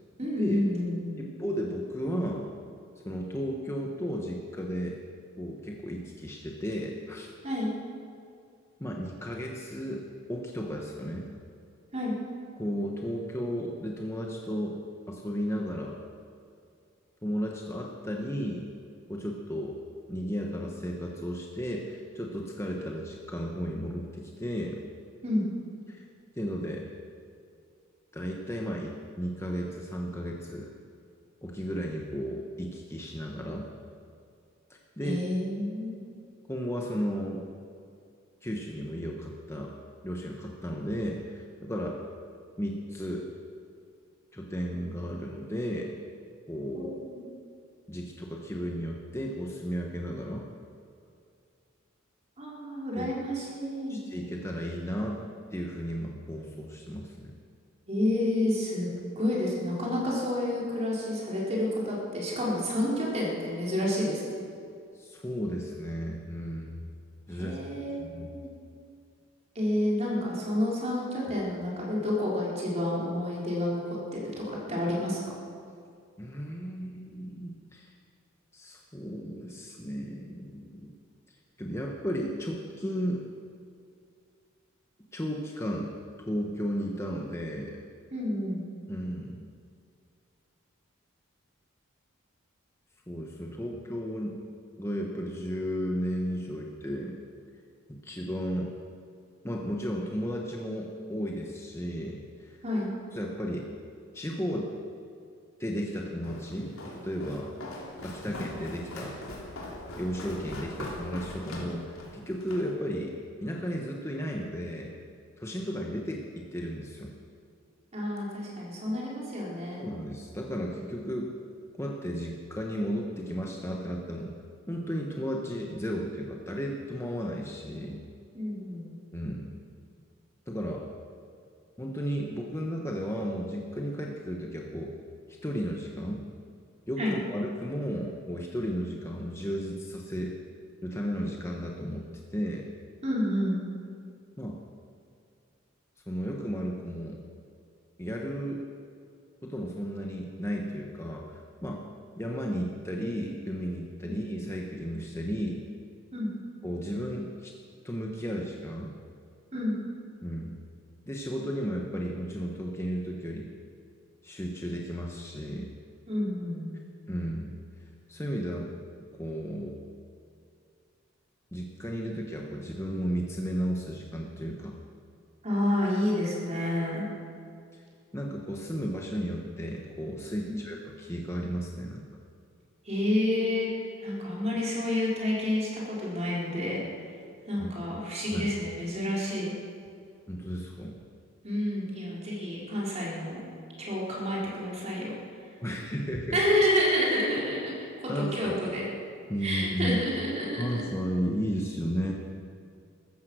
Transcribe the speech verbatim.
うんうで、ん。一方で僕は、その東京と実家でこう結構行き来してて、はい。まあにかげつおきとかですかね。はい。こう東京で友達と遊びながら、友達と会ったり、こうちょっと賑やかな生活をして、ちょっと疲れたら実家の方に戻ってきて、うん。っていうので、だいたいまあにかげつ、さんかげつおきぐらいにこう行き来しながら、で、ええ今後はその九州にも家を買った、両親が買ったので、だからみっつ拠点があるので、こう、時期とか気分によってこう住み分けながらああー、羨ましい。していけたらいいなっていうふうに今構想してますね。ええすっごいですね。なかなかそういう暮らしされてる方って、しかも三拠点って珍しいですね。そうですね。うん。珍しいですへね。え。えー、なんかその三拠点の中でどこが一番思い出が残ってるとかってありますか？うーん。そうですね。けどやっぱり直近長期間東京にいたので、うんうん。うん、そうですね、東京がやっぱりじゅうねん以上いて、一番、まあもちろん友達も多いですし、はい。じゃあやっぱり地方でできた友達、例えば秋田県でできた、幼少期にできた友達とかも、結局やっぱり田舎にずっといないので、都心とかに出て行ってるんですよ。ああ、確かにそうなりますよね。そうなんです。だから結局、こうやって実家に戻ってきましたってなっても、本当に友達ゼロっていうか、誰とも会わないし、うん。うん。だから、本当に僕の中ではもう実家に帰ってくるときは、こう、一人の時間、良くはい。も悪くも、こう、一人の時間を充実させるための時間だと思ってて、うんうん。まあ、その良くも悪くも、やることもそんなにないというか、まあ、山に行ったり、海に行ったり、サイクリングしたり、うん。こう自分と向き合う時間、うん。うん。で、仕事にもやっぱりもちろん東京にいる時より集中できますし、うん。うん。そういう意味では、こう、実家にいる時はこう自分を見つめ直す時間というか、ああ、いいですね。なんかこう住む場所によってこうスイッチがやっぱ切り替わりますね、なんか。へえ、なんかあんまりそういう体験したことないので、なんか不思議はい。ですね。珍しい。本当ですか？うん、いや、ぜひ関西も今日構えてくださいよ。こと関西、京都で。うーん、関西いいですよね。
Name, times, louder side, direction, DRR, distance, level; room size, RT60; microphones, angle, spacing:
voice 1, 0.2-1.2 7.4-7.7 11.9-12.1 25.2-25.4 35.0-36.1 46.7-47.2 52.4-54.0 57.9-58.9 59.2-64.2 67.3-68.5 69.5-75.2 88.1-88.6 102.6-102.9 117.9-119.9 128.3-128.9 137.0-137.1 143.0-143.6 154.0-154.1 156.1-156.3 159.5-159.7 166.1-166.8 175.4-177.0 180.4-180.6 182.8-183.7 184.0-186.8 187.5-189.5 191.4-193.4 193.8-195.1 196.3-197.9 198.1-198.9 199.4-200.8, left 1 dB, 30° right, -4 dB, 4.1 m, -29 dB
voice 2, 1.2-2.5 3.0-5.0 5.4-7.3 8.8-10.0 10.3-11.3 12.6-14.8 15.1-16.0 17.2-18.7 19.1-19.8 20.1-24.8 25.9-26.0 26.4-26.9 28.1-30.7 31.4-33.6 34.7-35.2 36.5-37.4 38.4-39.7 40.0-42.0 42.6-43.3 44.3-45.9 46.5-47.0 47.9-50.5 53.0-53.1 53.9-55.2 55.5-57.4 64.9-66.9 67.3-67.6 68.0-68.3 76.2-77.9 78.5-80.9 81.6-83.2 85.1-85.9 86.3-87.8 88.9-89.5 93.1-94.4 94.8-97.2 97.9-98.7 99.4-102.6 103.1-103.7 104.1-104.7 105.6-107.5 108.0-109.1 110.0-113.1 113.4-114.9 115.4-117.1 119.8-121.4 121.8-124.3 124.7-128.0 129.1-129.5 130.5-130.8 131.8-135.0 135.3-136.2 136.9-140.4 140.8-142.7 144.4-144.6 146.1-147.2 148.0-148.6 149.4-151.8 152.2-155.6 156.6-157.5 157.8-158.9 160.2-160.6 161.1-163.5 164.2-165.7 167.1-167.5 168.1-168.7 169.2-169.8 171.5-174.8 177.7-177.8 178.1-182.1 187.6-187.7 188.3-188.5 190.3-191.0 195.6-196.4 198.1-198.6 199.3-200.0 200.6-202.1, equal, 15° left, -1 dB, 1.1 m, -34 dB
Walk footsteps, 106.2-112.7, left 1 dB, 85° left, 3.0 m, -41 dB
14.5 x 14.0 x 6.3 m, 2.4 s
head